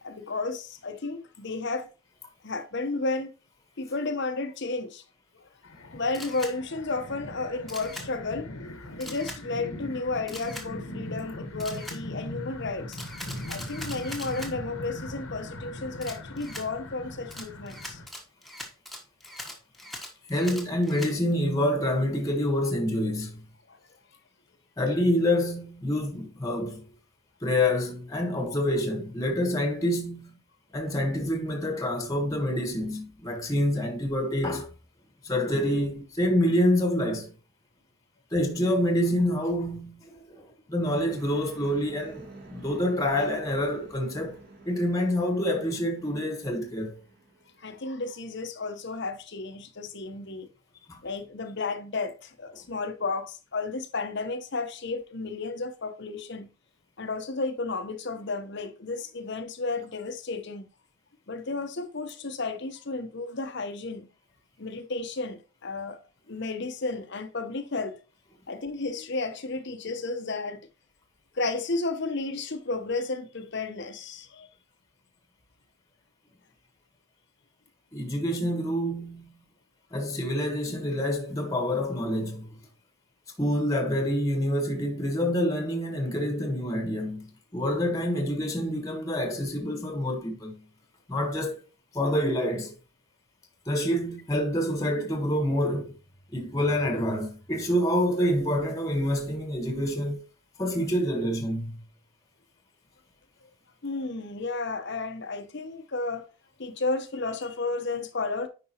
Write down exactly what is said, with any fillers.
because I think they have happened when people demanded change. While revolutions often uh, involve struggle, they just led to new ideas about freedom, equality, and human rights. I think many modern democracies and constitutions were actually born from such movements. Health and medicine evolved dramatically over centuries. Early healers used herbs, prayers, and observation. Later, scientists and scientific method transformed the medicines, vaccines, antibiotics, surgery, saved millions of lives. The history of medicine, how the knowledge grows slowly, and though the trial and error concept, it reminds how to appreciate today's healthcare. I think diseases also have changed the same way. Like the Black Death, uh, smallpox, all these pandemics have shaped millions of population and also the economics of them. Like these events were devastating, but they also pushed societies to improve the hygiene, meditation, uh, medicine, and public health. I think history actually teaches us that crisis often leads to progress and preparedness. Education grew as civilization realized the power of knowledge. School, library, university preserve the learning and encourage the new idea. Over the time, education became the accessible for more people, not just for the elites. The shift helped the society to grow more equal and advanced. It shows how the importance of investing in education for future generation. Hmm, yeah, and I think uh, teachers, philosophers, and scholars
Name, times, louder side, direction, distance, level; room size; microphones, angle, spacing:
voice 1, 0.0-1.9 2.4-3.3 3.8-5.0 5.4-5.5 5.9-8.5 9.0-13.0 13.3-18.0 23.7-23.8 47.6-50.5 51.0-56.5 57.0-60.7 61.3-64.1 64.6-66.0 66.3-68.0 68.5-70.7 71.3-74.5 103.8-106.3 106.6-108.5, left 3 dB, 50° left, 0.9 m, -32 dB
sound 1, 5.6-18.1, left 1 dB, 80° left, 1.3 m, -40 dB
Camera, 6.1-6.5 7.7-8.1 9.0-9.4 10.3-10.7 11.6-12.0 12.9-14.5 16.0-16.7 17.3-21.1, left 1 dB, ahead, 1.3 m, -41 dB
voice 2, 20.3-23.4 24.8-26.8 27.4-30.4 30.7-34.7 35.2-37.3 38.3-44.4 44.6-47.0 50.9-51.0 77.9-79.3 79.9-82.6 83.4-90.6 91.1-91.6 91.9-92.8 93.6-95.9 96.3-100.2 100.6-101.8, left 1 dB, 15° left, 1.3 m, -27 dB
sound 2, 40.8-47.8, right 2 dB, 50° right, 2.7 m, -50 dB
9.6 x 5.3 x 2.9 m
head